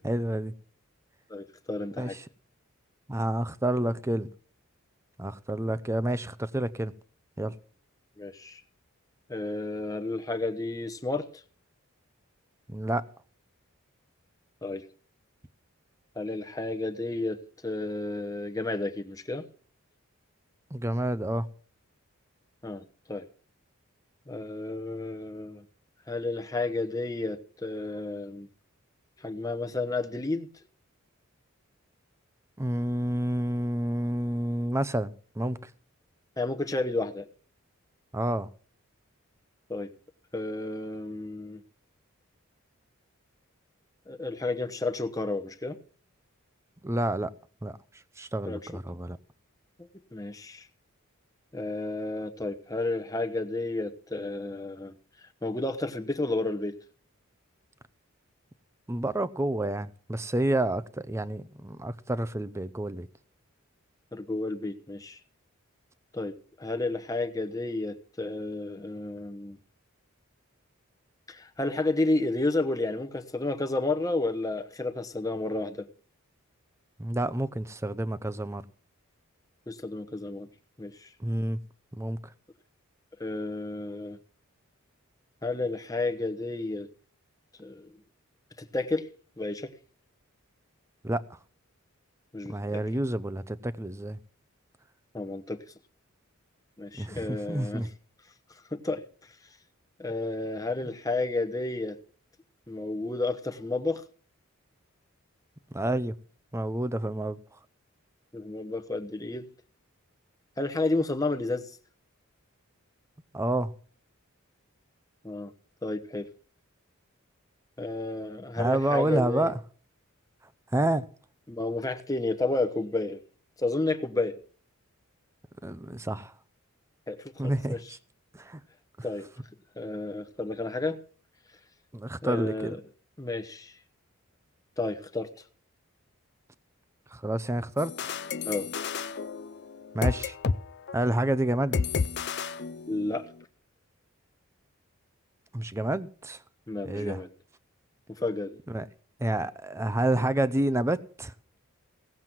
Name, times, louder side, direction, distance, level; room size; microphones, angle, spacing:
voice 1, 0.0-0.5 2.0-2.2 3.1-4.3 5.2-6.9 7.4-7.5 12.7-13.0 20.7-21.5 32.6-35.7 38.1-38.5 46.8-47.3 47.6-47.8 48.2-49.2 58.9-63.1 77.0-78.6 81.2-81.6 81.9-82.2 91.0-91.4 92.5-94.2 97.0-97.9 105.7-106.2 106.5-107.4 113.3-113.7 118.6-119.6 120.7-121.1 125.6-126.3 127.4-128.0 128.3-128.6 131.9-132.8 137.1-138.1 139.9-140.4 140.9-141.8 145.5-146.4 146.9-147.2 148.7-148.9 149.2-151.3, right 1 dB, 15° right, 0.6 m, -29 dB
voice 2, 1.3-2.2 8.2-8.6 9.3-11.4 14.6-14.8 16.2-19.5 22.6-23.3 24.3-25.6 26.1-28.5 29.2-30.5 36.4-37.3 39.7-39.9 40.3-41.6 44.1-45.8 48.5-48.7 50.1-50.7 51.5-56.8 64.1-65.2 66.1-69.6 71.3-75.9 79.7-80.5 80.8-81.1 83.2-84.2 85.4-86.9 87.6-87.9 88.6-89.1 89.4-89.7 92.3-92.8 95.1-95.6 96.8-97.8 98.7-99.3 100.0-102.0 102.7-104.0 108.3-109.5 110.6-111.8 115.2-115.5 115.8-116.3 117.8-119.5 121.5-123.2 123.6-124.4 127.1-127.9 129.0-129.3 129.8-131.0 132.2-132.8 133.2-133.8 134.8-135.3 138.4-138.7 142.9-143.3 146.7-147.3 148.1-148.6, left 2 dB, 15° left, 0.9 m, -31 dB
sound 1, 137.8-140.6 140.9-141.1 141.7-143.3, left 5 dB, 50° left, 0.5 m, -31 dB
17.0 x 7.5 x 6.0 m
head